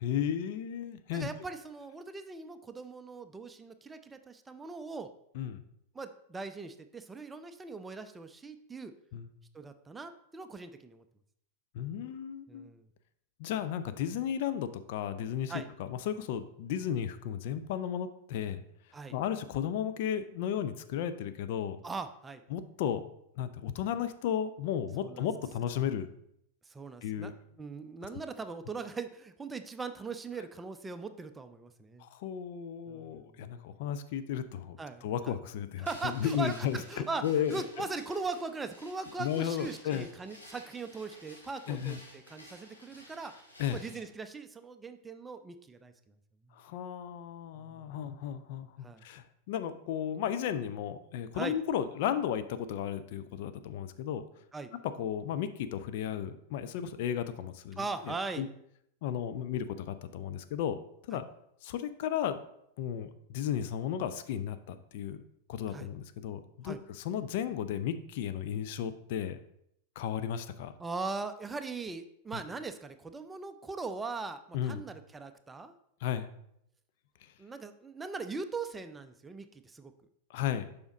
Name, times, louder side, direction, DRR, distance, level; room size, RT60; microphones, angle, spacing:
voice 1, 0.0-1.3 5.3-5.6 9.1-9.3 11.7-12.7 13.4-15.5 15.8-18.6 19.1-21.8 22.5-26.1 27.0-27.3 28.1-28.2 32.0-37.6 39.2-40.1 41.7-42.0 43.6-43.8 46.5-54.2 54.8-57.8 58.1-58.5 59.0-60.8 61.1-61.2 61.6-62.4 62.8-65.2 65.5-69.4 70.0-70.7 74.5-74.8 76.0-76.3 77.2-77.3 80.3-80.8, left 9 dB, 50° left, 11 dB, 0.5 m, -34 dB
voice 2, 1.1-5.1 5.9-8.9 9.5-11.0 12.5-12.9 15.5-15.7 18.9-19.2 21.8-22.4 25.0-25.3 26.7-27.3 27.6-32.0 32.9-33.7 34.8-35.4 35.8-43.3 43.7-45.9 47.6-48.0 48.8-49.0 51.3-51.6 54.5-54.7 57.8-58.5 61.1-61.2 65.7-65.9 66.6-66.8 70.8-75.7 77.4-79.9, right 4 dB, 15° right, 10 dB, 0.5 m, -40 dB
sound 1, 35.8-44.1, left 1 dB, 85° left, 2.1 m, -53 dB
7.0 x 5.0 x 4.0 m, 0.74 s
figure-of-eight pair, 90°, 0 cm